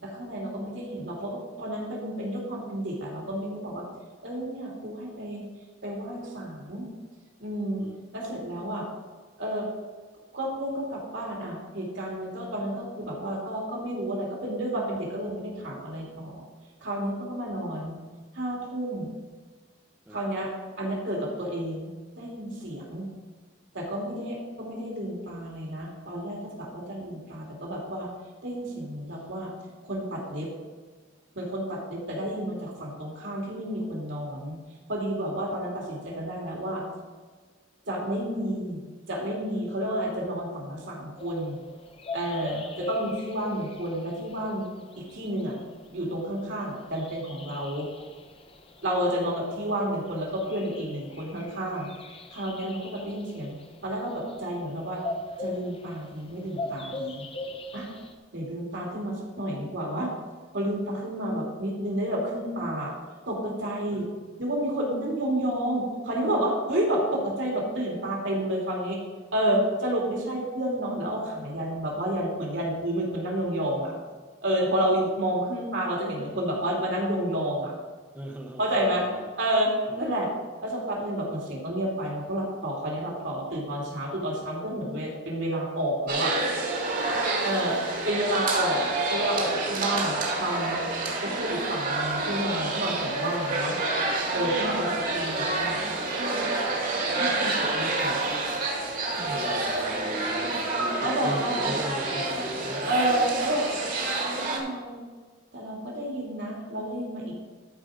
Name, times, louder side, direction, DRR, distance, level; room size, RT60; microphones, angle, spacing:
voice 1, 0.0-3.9 4.2-5.5 5.8-6.9 7.4-7.9 8.1-8.9 9.4-9.7 10.3-16.4 16.8-17.9 18.3-19.1 20.1-20.5 20.8-21.9 22.2-23.1 23.7-28.1 28.4-29.5 29.8-30.5 31.3-34.6 34.9-36.8 37.9-38.8 39.1-41.6 42.1-44.7 45.0-45.5 45.9-47.9 48.8-51.9 52.3-55.0 55.4-57.2 57.7-57.9 58.3-60.1 60.5-62.9 63.3-64.0 64.4-69.0 69.3-73.9 74.4-77.7 78.6-79.1 79.4-80.3 80.6-86.3 87.4-88.8 89.1-90.8 91.2-93.8 94.3-95.8 96.1-96.4 97.2-98.2 101.0-101.7 102.8-103.7 104.3-105.0 105.5-107.3, right 1 dB, 70° right, -2 dB, 2.7 m, -30 dB
sound 1, 41.2-58.1, left 2 dB, 30° left, 0.8 m, -41 dB
voice 2, 78.1-79.3 79.9-80.1 87.1-87.4 94.7-94.8 99.2-102.9, right 1 dB, 10° right, 0 dB, 0.8 m, -39 dB
washington americanhistory lobby, 86.1-104.6, right 2 dB, 45° right, 1.9 m, -28 dB
13.0 x 4.9 x 5.0 m, 1.4 s
head